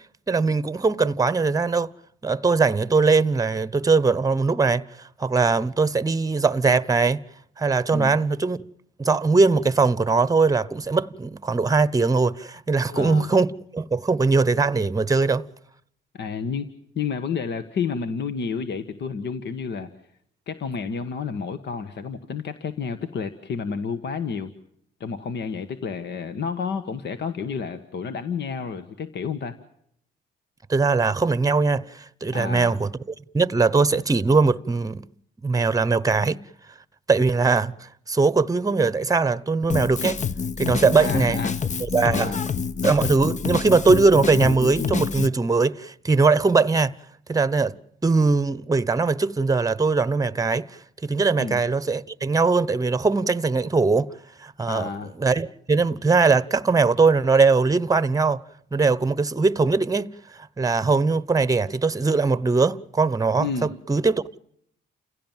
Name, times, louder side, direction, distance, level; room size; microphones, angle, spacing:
voice 1, 0.3-1.9 2.2-4.8 5.2-7.2 7.6-8.6 9.0-15.5 30.7-32.9 33.3-35.0 35.4-36.4 37.1-40.2 40.6-41.4 41.9-42.4 42.8-46.9 47.3-47.7 48.0-50.7 51.0-54.1 54.4-54.9 55.2-58.4 58.7-64.4, right 4 dB, 15° right, 1.0 m, -21 dB
voice 2, 12.9-13.3 16.1-16.7 16.9-19.9 20.5-24.5 25.0-29.6 32.3-32.8 41.0-41.6 42.1-42.4 51.4-51.6 54.7-55.1 63.4-63.7, left 5 dB, 60° left, 1.6 m, -30 dB
Drum kit, 39.7-45.3, left 6 dB, 35° left, 0.9 m, -27 dB
29.5 x 16.5 x 7.4 m
cardioid pair, 90°, 20 cm